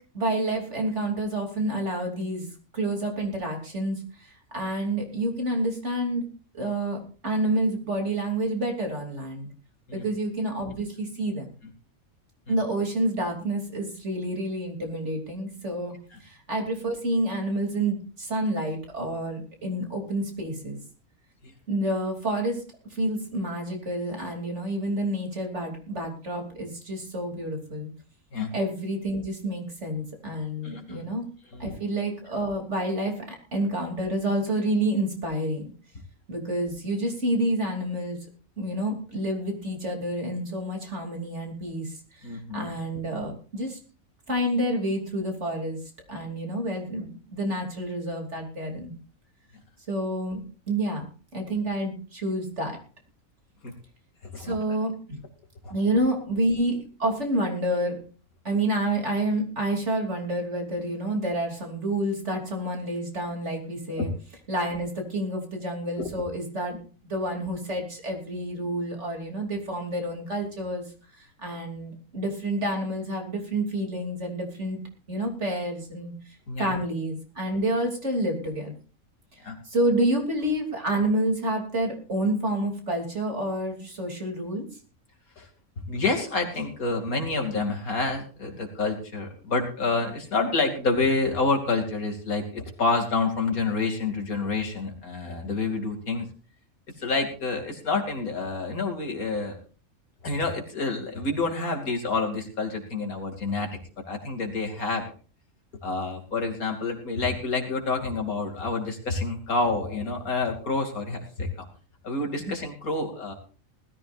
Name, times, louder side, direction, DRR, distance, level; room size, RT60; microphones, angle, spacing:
voice 1, 0.1-2.5 2.7-6.2 6.5-7.0 7.2-9.5 9.9-11.5 12.5-15.9 16.2-20.8 21.7-22.6 22.9-27.9 28.5-31.2 31.6-35.7 36.3-38.2 38.6-41.9 42.2-43.8 44.3-45.8 46.1-48.9 49.9-50.4 50.7-52.8 54.4-55.2 55.7-58.0 58.5-64.1 64.5-66.8 67.0-70.8 71.4-74.8 75.1-76.1 76.6-78.7 79.7-84.7 112.4-112.5, right 1 dB, 55° right, 2 dB, 3.4 m, -28 dB
voice 2, 30.6-31.1 31.5-31.7 42.2-42.7 53.6-53.7 54.2-54.6 55.6-55.7 64.0-64.1 66.0-66.1 76.5-76.8 79.4-79.6 79.9-80.0 85.4-85.5 85.9-96.3 97.0-99.6 100.2-103.7 104.1-105.0 105.8-111.7 112.0-113.3, left 3 dB, 85° left, 3 dB, 3.2 m, -28 dB
20.0 x 14.0 x 2.5 m, 0.38 s
omnidirectional pair, 1.5 m